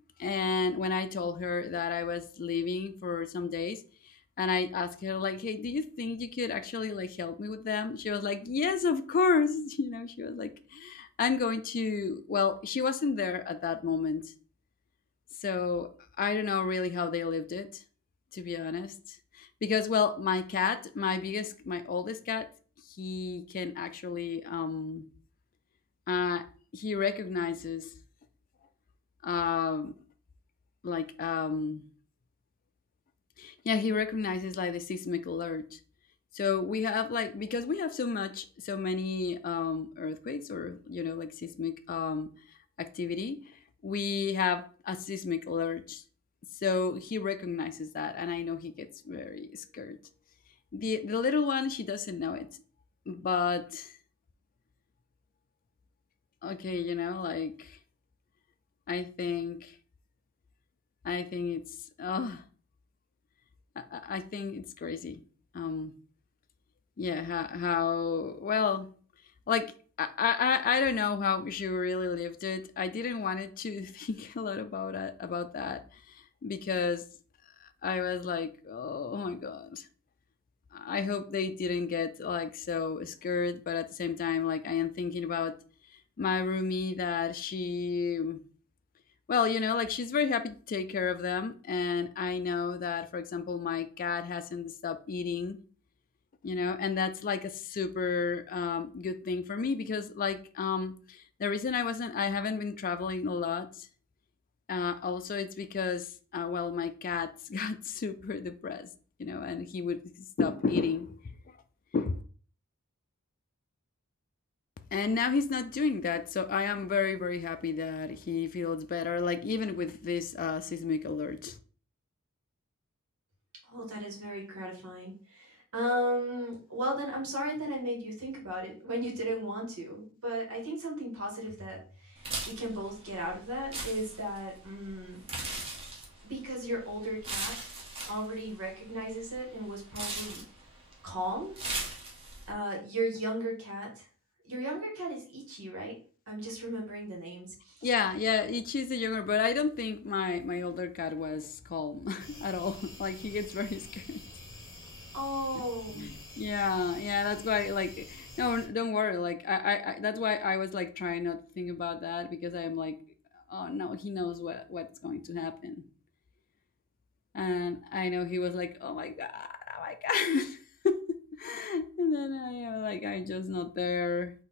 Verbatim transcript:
And when I told her that I was leaving for some days, and I asked her like, "Hey, do you think you could actually like help me with them?" She was like, "Yes, of course." You know, she was like, "I'm going to." Well, she wasn't there at that moment, so I don't know really how they lived it, to be honest. Because well, my cat, my biggest, my oldest cat, he can actually um uh he recognizes um like um yeah, he recognizes like the seismic alert. So we have like, because we have so much so many um earthquakes, or you know, like seismic um activity, we have a seismic alert. So he recognizes that, and I know he gets very scared. The the little one, she doesn't know it, but okay, you know, like I think I think it's oh I, I I think it's crazy. Um yeah, how, how well, like I, I I don't know how she really lived it. I didn't want it to think a lot about it, about that, because I was like, oh my god, I hope they didn't get like so scared. But at the same time, like I am thinking about my roomie, that she, well, you know, like she's very happy to take care of them, and I know that, for example, my cat hasn't stopped eating, you know, and that's like a super um, good thing for me, because like um, the reason I wasn't I haven't been traveling a lot, uh, also it's because uh, well, my cats got super depressed, you know, and he would stop eating, and now he's not doing that. So I am very very happy that he feels better, like even with this uh, seismic alert. Oh, that is very gratifying. Um, well, then I'm sorry that I made you think about it when you didn't want to. But I think something positive that we can both get out of that is that um, because your older cat already recognizes it and was probably calm, uh, your younger cat, your younger cat is Ichi, right? I'm just remembering the names. Yeah, yeah, Ichi's the younger, but I don't think my my older cat was calm at all. Like he gets very scared. Oh, Yeah, yeah, that's why like no, don't worry. Like I, I, I that's why I was like trying not to think about that, because I'm like, oh no, he knows what what's going to happen, and I know he was like, oh my god, oh my god, and then I am like, I'm just not there.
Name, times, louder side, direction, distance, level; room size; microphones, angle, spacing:
voice 1, 0.2-3.8 4.4-14.2 15.4-15.9 16.2-17.7 18.3-22.5 23.0-25.0 26.1-26.5 26.7-27.9 29.2-29.9 30.8-31.8 33.4-35.7 36.3-42.3 42.8-43.4 43.8-46.0 46.6-50.0 50.7-52.5 53.1-53.9 56.4-57.8 58.9-59.7 61.0-61.6 62.0-62.4 63.8-65.2 65.5-65.9 67.0-68.9 69.5-69.7 70.0-75.8 76.4-77.0 77.6-79.8 80.7-85.5 86.2-88.4 89.3-95.6 96.4-103.9 104.7-106.1 106.3-108.9 109.2-110.0 110.4-111.1 111.9-112.2 114.9-121.6 147.8-154.2 155.6-155.7 156.0-163.0 163.3-165.8 167.3-170.6 170.8-174.3, left 5 dB, 40° left, 0.4 m, -31 dB
voice 2, 123.6-135.2 136.2-137.7 138.0-140.4 141.0-141.6 142.5-144.0 144.5-146.0 146.3-147.9 155.1-156.1, equal, 85° right, 1.7 m, -35 dB
sound 1, 132.2-142.5, right 2 dB, 25° right, 1.1 m, -40 dB
sound 2, 152.2-158.7, left 1 dB, 15° left, 1.0 m, -48 dB
4.1 x 2.9 x 4.1 m
head